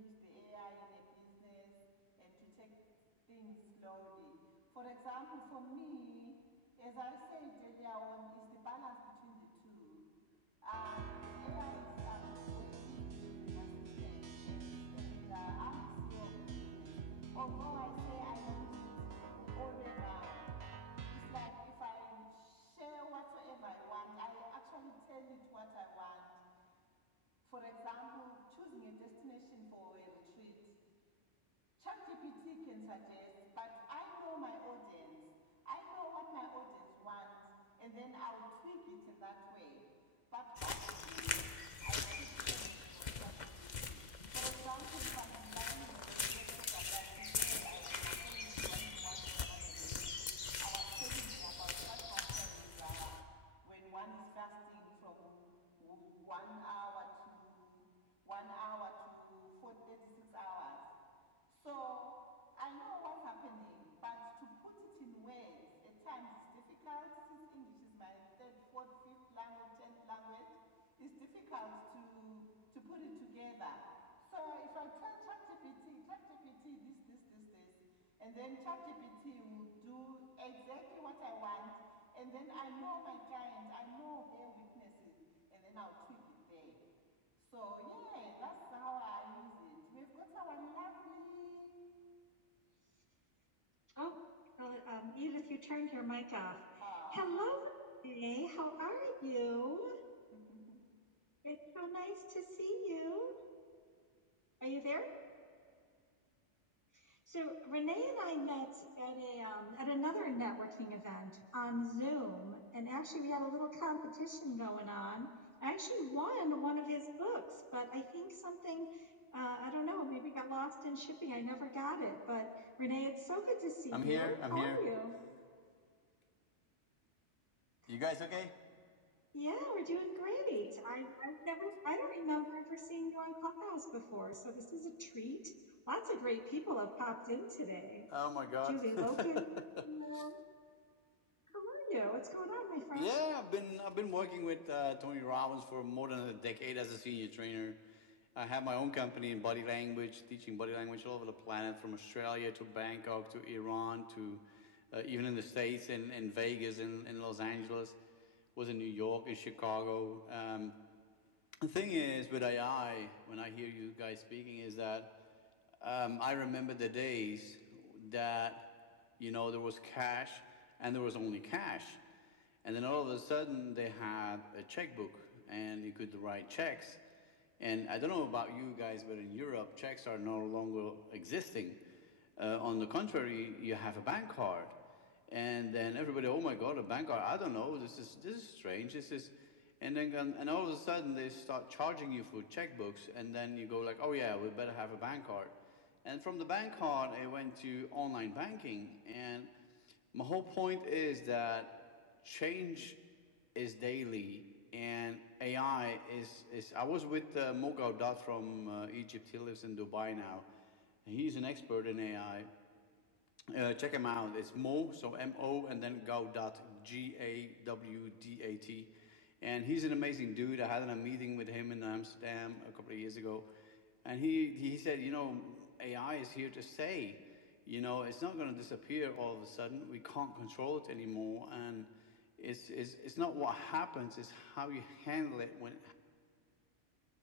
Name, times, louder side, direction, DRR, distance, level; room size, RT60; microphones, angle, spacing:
voice 1, 0.0-1.8 2.2-2.7 3.3-4.4 4.7-6.4 6.8-10.0 10.6-16.9 17.3-18.9 19.2-20.5 21.1-26.3 27.4-30.6 31.8-35.2 35.6-37.4 37.8-39.8 40.3-41.4 41.8-44.0 44.3-53.2 53.6-55.5 55.8-57.8 58.3-60.8 61.5-62.2 62.5-70.5 71.0-72.4 72.7-73.8 74.3-77.7 78.2-81.8 82.1-85.2 85.5-86.8 87.5-91.7 96.8-97.3 100.3-100.8, equal, 85° right, -3 dB, 4.3 m, -51 dB
sound 1, 10.7-21.5, right 6 dB, 65° right, 1.2 m, -47 dB
sound 2, 40.6-53.2, left 5 dB, 40° left, 1.0 m, -43 dB
voice 2, 94.6-96.6 97.1-97.6 98.0-100.0 101.4-103.4 104.6-105.1 107.3-115.3 115.6-122.5 122.8-125.1 129.3-135.4 135.9-138.1 138.7-139.6 139.9-140.4 141.5-143.1, equal, 15° left, 5 dB, 1.0 m, -40 dB
voice 3, 123.9-124.8 127.9-128.5 138.1-139.4 139.8-139.9 140.1-140.3 142.9-157.9 158.6-160.7 161.6-165.1 165.8-168.6 169.2-170.4 170.8-172.0 172.6-177.0 177.6-182.1 182.4-184.7 185.3-189.5 189.8-195.5 196.0-199.5 200.1-201.7 202.2-202.9 203.6-204.4 204.7-210.4 211.1-212.5 213.5-223.8 224.0-227.4 227.7-231.9 232.4-235.9, left 6 dB, 60° left, 12 dB, 0.9 m, -40 dB
23.5 x 22.5 x 5.0 m, 2.1 s
omnidirectional pair, 1.2 m